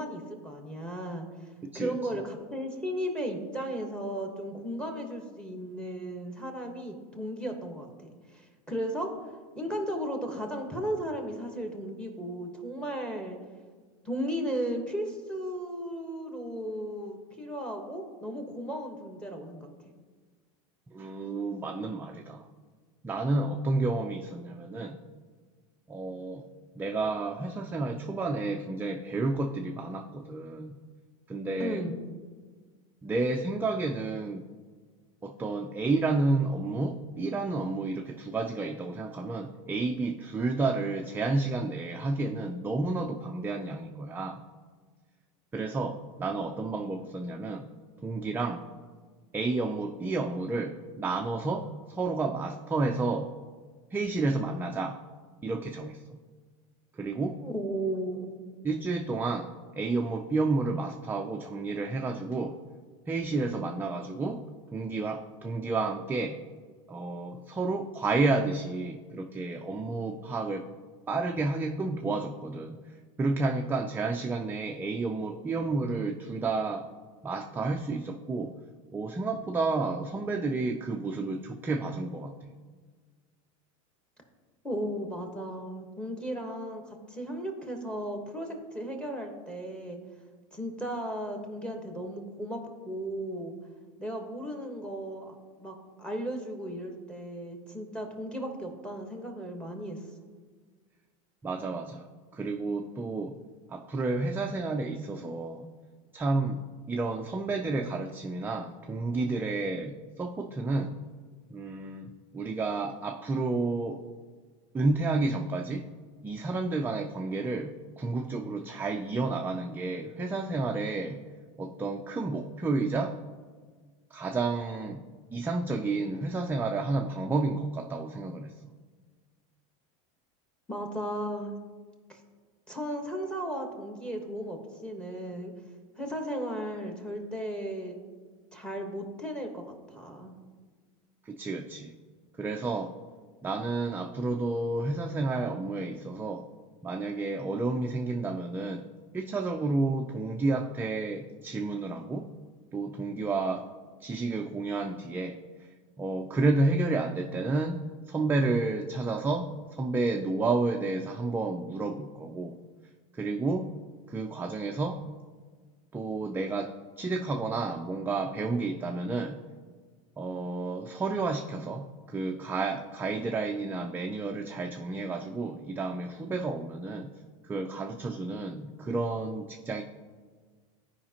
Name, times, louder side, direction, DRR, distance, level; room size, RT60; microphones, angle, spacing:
voice 1, 0.0-1.5 1.7-9.1 9.5-13.4 14.0-19.7 31.5-32.1 57.4-58.4 84.6-86.8 87.1-90.0 90.5-92.6 92.9-93.5 94.0-100.0 130.7-131.6 132.1-132.2 132.7-135.5 136.0-138.0 138.5-140.4, equal, 5° left, 3 dB, 1.2 m, -35 dB
voice 2, 1.6-1.9 20.9-22.5 23.0-25.0 25.9-26.5 26.8-30.8 31.3-31.8 33.0-34.4 35.2-44.4 45.5-47.7 48.0-48.7 49.3-53.3 53.9-55.0 55.4-56.2 56.9-57.4 58.6-62.6 63.1-64.4 64.7-66.4 66.9-70.7 71.1-72.8 73.2-76.9 77.2-78.5 78.9-82.5 101.4-102.1 102.3-103.4 103.7-105.6 106.1-111.0 111.5-114.0 114.7-115.9 116.2-121.2 121.6-123.2 124.1-125.0 125.3-128.6 141.3-141.9 142.4-143.0 143.4-146.5 146.8-148.9 149.1-152.3 152.7-153.7 154.0-155.4 156.0-162.6 163.2-163.7 164.1-165.0 165.9-169.4 170.2-177.1 177.4-179.8, right 3 dB, 10° right, 3 dB, 0.4 m, -31 dB
12.5 x 5.0 x 2.9 m, 1.5 s
supercardioid pair, 125°, 17 cm